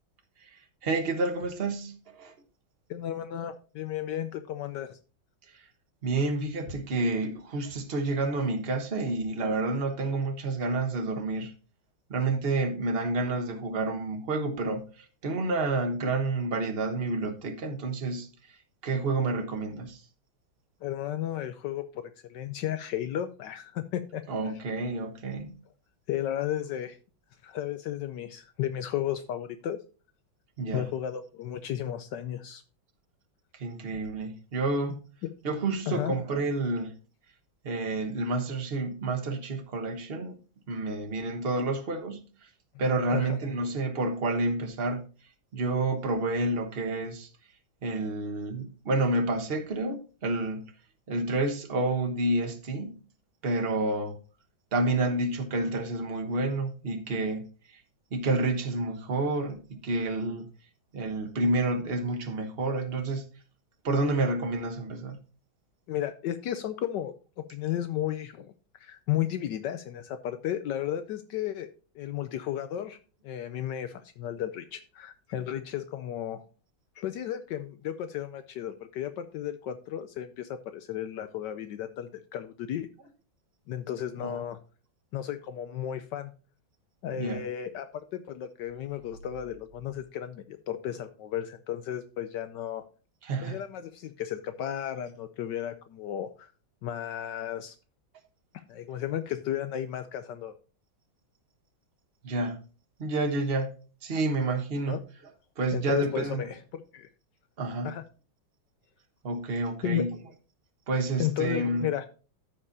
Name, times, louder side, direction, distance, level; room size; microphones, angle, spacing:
voice 1, 0.8-2.3 5.5-5.6 6.0-11.5 12.1-18.3 18.8-20.0 24.3-25.6 30.6-30.9 33.5-35.0 35.4-36.9 37.6-40.4 40.7-42.2 42.8-45.0 45.5-47.3 47.8-50.7 51.1-53.0 53.4-54.2 54.7-57.8 58.1-60.5 60.9-63.3 63.8-65.2 84.2-84.4 87.2-87.4 93.2-93.6 102.2-102.6 103.0-103.7 104.0-105.0 105.6-106.4 107.6-107.9 109.2-110.1 110.9-111.9, right 2 dB, 35° right, 1.3 m, -29 dB
voice 2, 2.9-5.0 20.8-22.0 22.3-24.2 26.1-27.0 27.4-29.8 30.7-32.6 35.9-36.1 43.1-43.4 65.9-68.5 68.8-71.7 72.0-73.0 73.2-76.4 77.0-82.9 83.7-84.6 85.1-86.3 87.0-92.8 93.4-96.5 96.8-97.7 98.7-100.6 104.9-105.0 105.7-107.1 107.8-108.0 109.8-110.0 111.2-112.0, left 11 dB, 75° left, 1.1 m, -33 dB
14.5 x 5.5 x 2.7 m
omnidirectional pair, 2.1 m